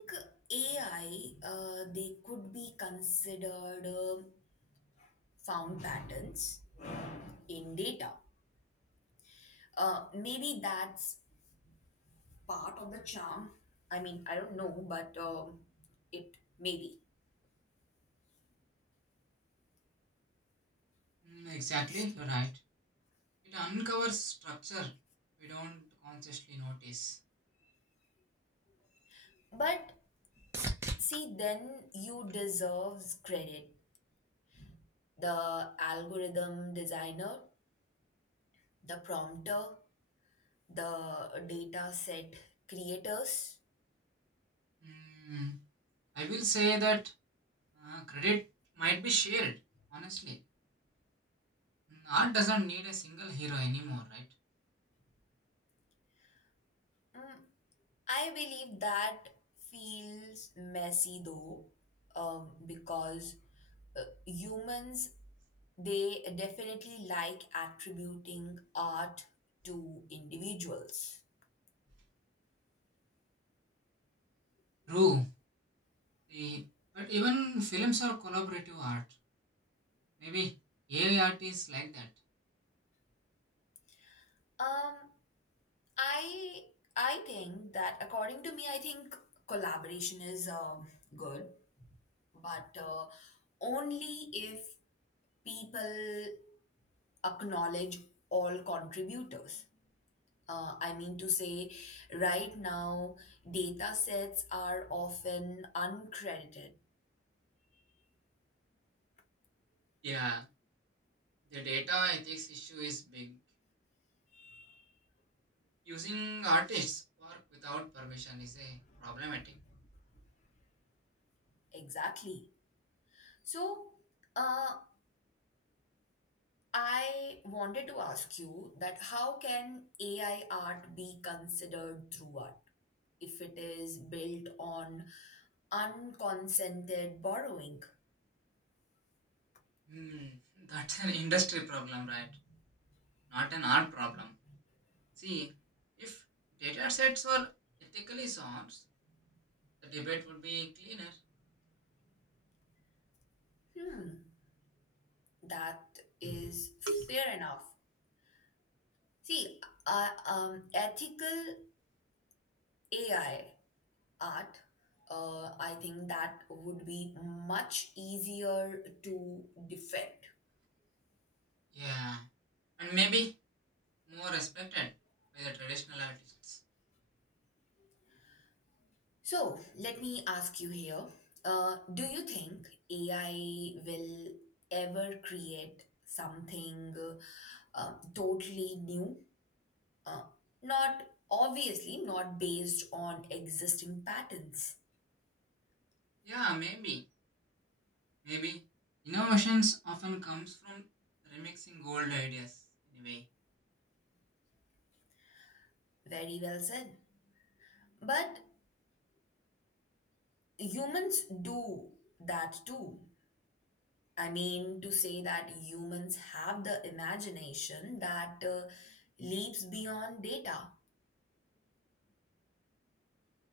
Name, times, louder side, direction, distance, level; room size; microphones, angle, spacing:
voice 1, 0.0-4.4 5.0-5.1 5.4-8.2 9.2-11.1 11.6-11.7 12.5-13.6 13.9-15.6 16.1-16.3 16.6-17.0 21.9-22.0 29.1-30.0 31.0-33.8 34.5-34.8 35.2-37.5 38.8-39.8 40.7-43.6 57.1-57.5 58.1-59.3 59.7-61.7 62.1-63.3 63.9-65.1 65.8-69.3 69.6-71.2 84.0-84.2 84.6-85.1 86.0-91.6 92.3-94.7 95.4-96.6 97.2-99.7 100.5-106.8 114.3-114.8 118.9-119.0 121.7-122.5 123.1-124.0 124.4-124.9 126.7-132.6 133.2-135.5 135.7-137.9 142.2-142.6 153.7-154.3 155.4-156.7 157.1-157.7 159.3-161.6 162.9-163.6 164.2-164.6 165.1-170.3 178.2-178.4 179.2-185.8 186.1-189.2 190.1-190.3 190.6-194.7 205.3-205.7 206.1-207.0 207.6-208.5 210.6-213.1 214.2-220.8, left 3 dB, 40° left, 0.7 m, -38 dB
voice 2, 21.2-22.5 23.5-24.9 25.4-27.2 44.8-45.6 46.2-47.1 47.8-48.4 48.8-49.6 49.9-50.4 51.9-54.2 74.9-75.3 76.3-76.7 76.9-79.0 80.2-80.5 80.9-82.1 110.0-110.5 111.5-113.4 115.9-119.5 139.9-142.3 143.3-144.3 145.2-145.5 146.0-146.2 146.6-147.5 147.8-148.8 149.8-151.2 156.9-157.1 171.7-172.3 172.8-173.3 174.1-174.9 175.3-176.2 176.4-176.6 196.3-197.0 198.2-198.6 199.0-200.8 201.3-202.5 202.9-203.2, right 2 dB, 85° right, 0.9 m, -34 dB
sound 1, 28.8-33.0 33.5-34.1 42.0-42.1, right 1 dB, 15° right, 0.6 m, -44 dB
2.5 x 2.2 x 2.6 m
head